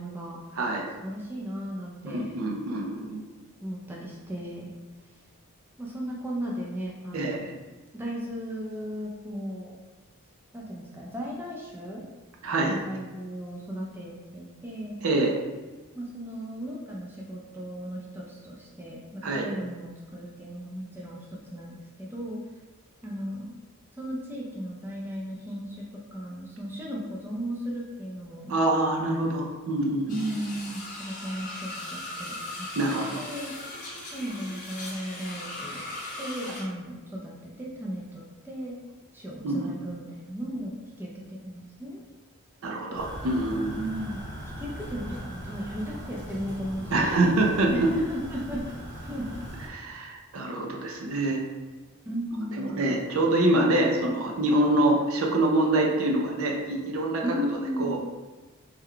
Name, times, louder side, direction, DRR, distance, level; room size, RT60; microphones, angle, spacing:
voice 1, 0.0-0.4 1.0-2.4 3.6-4.7 5.8-7.5 7.9-9.7 10.5-12.0 12.6-15.0 15.9-22.4 23.0-23.5 24.0-25.8 26.1-28.6 30.1-32.7 33.2-33.5 34.1-35.8 36.2-38.8 39.1-40.7 41.0-42.0 43.7-44.2 44.6-47.4 47.7-49.3 52.1-53.0 57.2-58.0, equal, 10° right, -4 dB, 0.4 m, -36 dB
voice 2, 2.0-3.2 7.1-7.4 12.4-12.8 15.0-15.3 19.2-19.5 28.5-30.2 32.8-33.2 39.4-39.7 42.6-43.8 46.9-47.9 49.7-51.4 52.6-57.2 57.8-58.0, right 2 dB, 75° right, 0 dB, 0.5 m, -25 dB
sound 1, 30.1-36.6, left 1 dB, 40° left, 0.7 m, -39 dB
sound 2, 42.9-49.7, equal, 60° right, 1.1 m, -39 dB
3.3 x 2.2 x 3.6 m, 1.3 s
head